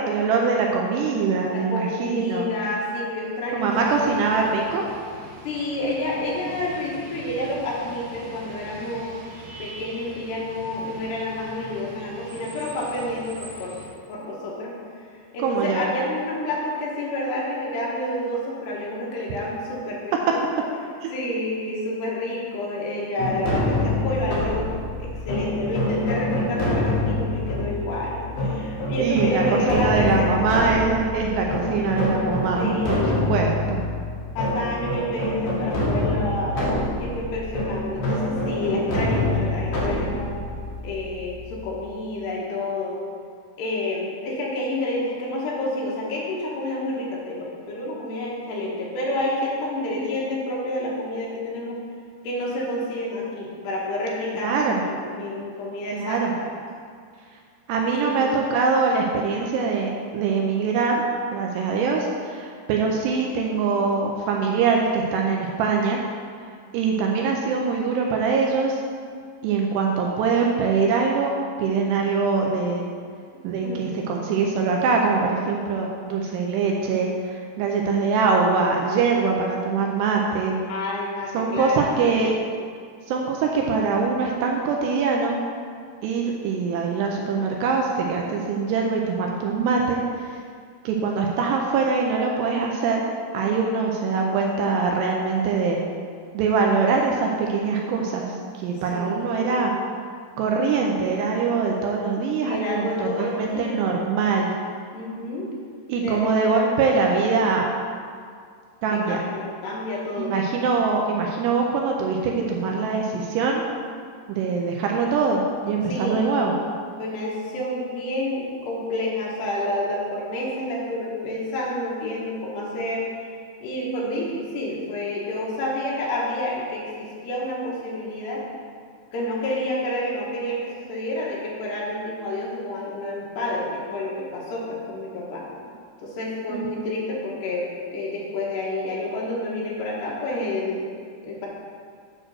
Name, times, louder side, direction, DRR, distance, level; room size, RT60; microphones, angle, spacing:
voice 1, 0.0-2.5 3.5-4.9 15.4-15.9 21.0-21.1 29.0-32.7 33.3-33.9 54.4-54.8 55.9-56.3 57.7-61.0 61.3-66.0 66.7-68.8 69.4-71.3 71.6-72.9 73.4-80.5 81.3-82.3 83.1-85.4 86.0-90.4 90.9-93.0 93.3-95.8 96.3-99.7 100.4-104.5 105.9-107.7 108.8-109.3 110.2-113.6 114.3-116.5 136.5-136.6, right 4 dB, 80° right, 0 dB, 2.6 m, -23 dB
voice 2, 1.5-4.2 5.4-9.1 9.6-13.8 14.1-20.4 21.1-30.5 32.6-33.2 34.3-36.6 37.0-40.4 40.8-43.0 43.6-51.8 52.2-56.5 57.9-58.3 73.6-73.9 74.2-74.3 80.7-82.3 98.9-99.8 102.4-103.8 104.9-105.5 106.0-106.2 106.5-107.0 108.9-110.3 115.9-116.5 117.0-123.3 123.6-128.5 129.1-135.5 136.0-140.8 141.2-141.5, left 1 dB, 70° left, -4 dB, 3.2 m, -29 dB
sound 1, 3.7-13.9, right 2 dB, 60° right, 3.0 m, -42 dB
sound 2, 23.2-41.9, left 1 dB, 55° left, 2.0 m, -26 dB
8.9 x 4.4 x 6.3 m, 2.1 s
omnidirectional pair, 5.3 m